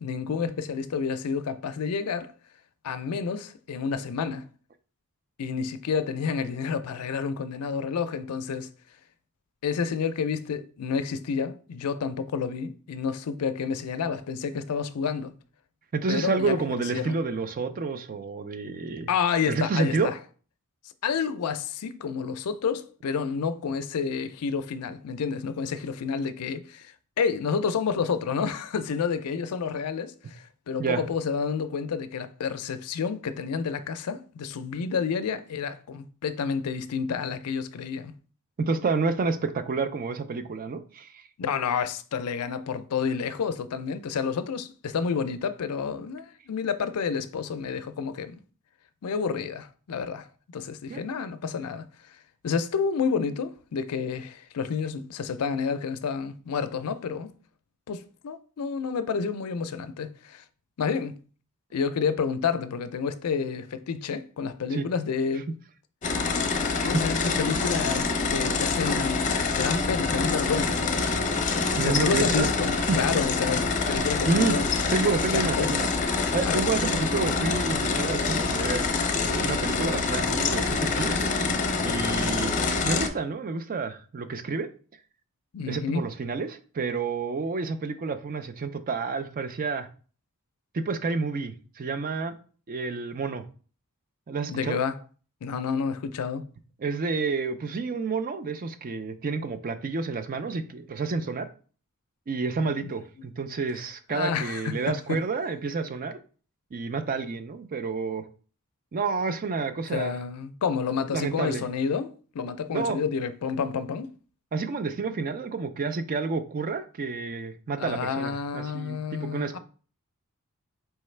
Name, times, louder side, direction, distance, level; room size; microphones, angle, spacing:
voice 1, 0.0-2.3 2.8-4.4 5.4-8.7 9.6-15.3 16.1-17.2 19.1-20.1 21.0-38.1 41.4-48.3 49.0-50.3 50.5-52.1 52.4-57.3 57.9-60.4 60.8-61.2 61.7-65.5 66.8-69.3 69.5-71.0 71.8-74.7 75.3-75.8 76.4-76.6 85.5-86.0 94.5-95.0 95.4-96.5 102.8-102.9 104.1-105.2 109.9-114.1 117.8-119.6, left 6 dB, 85° left, 0.4 m, -29 dB
voice 2, 15.9-19.1 19.5-20.1 30.8-31.0 38.6-41.2 50.9-51.0 64.7-64.9 66.8-67.0 71.8-72.5 72.9-73.0 74.3-74.6 74.9-75.9 76.3-81.2 81.8-82.6 82.8-84.7 85.7-89.9 90.7-92.3 92.7-93.4 94.3-94.8 96.8-101.5 102.3-106.2 106.7-108.3 108.9-110.1 111.1-111.6 112.7-113.0 114.5-119.6, right 4 dB, 40° right, 0.4 m, -29 dB
sound 1, 66.0-83.1, left 4 dB, 35° left, 0.6 m, -26 dB
4.6 x 3.2 x 3.2 m
head